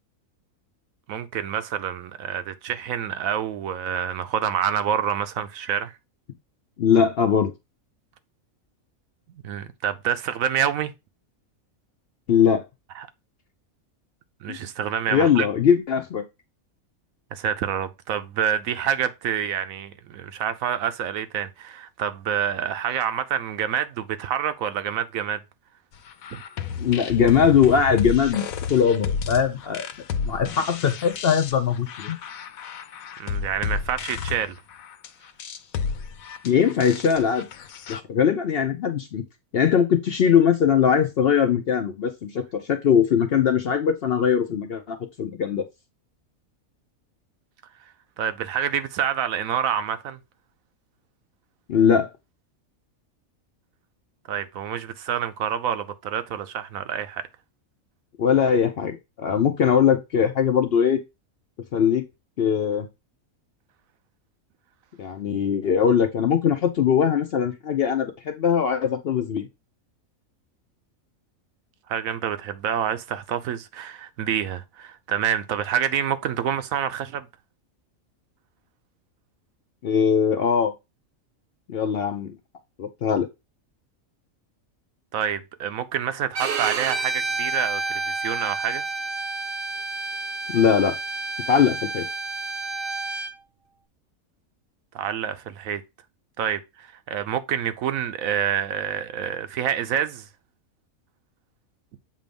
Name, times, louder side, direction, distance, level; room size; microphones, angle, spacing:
voice 1, 1.1-6.0 9.4-10.9 12.9-13.1 14.4-15.5 17.3-25.4 26.3-26.4 33.2-34.6 48.2-50.2 54.3-57.2 71.9-77.3 85.1-88.8 94.9-95.8 96.4-100.3, right 9 dB, 75° right, 1.0 m, -27 dB
voice 2, 6.8-7.5 12.3-12.6 14.5-14.6 15.1-16.2 26.8-29.9 30.2-32.2 36.4-37.5 37.9-39.2 39.5-45.7 51.7-52.1 58.2-61.0 61.7-62.0 62.4-62.9 65.0-69.5 79.8-80.7 81.7-82.3 82.8-83.3 90.5-91.0 91.5-92.1, left 7 dB, 60° left, 0.7 m, -21 dB
sound 1, 26.1-38.0, left 6 dB, 80° left, 1.1 m, -32 dB
Bowed string instrument, 86.3-93.3, right 3 dB, 50° right, 0.7 m, -29 dB
7.5 x 2.6 x 5.2 m
omnidirectional pair, 1.5 m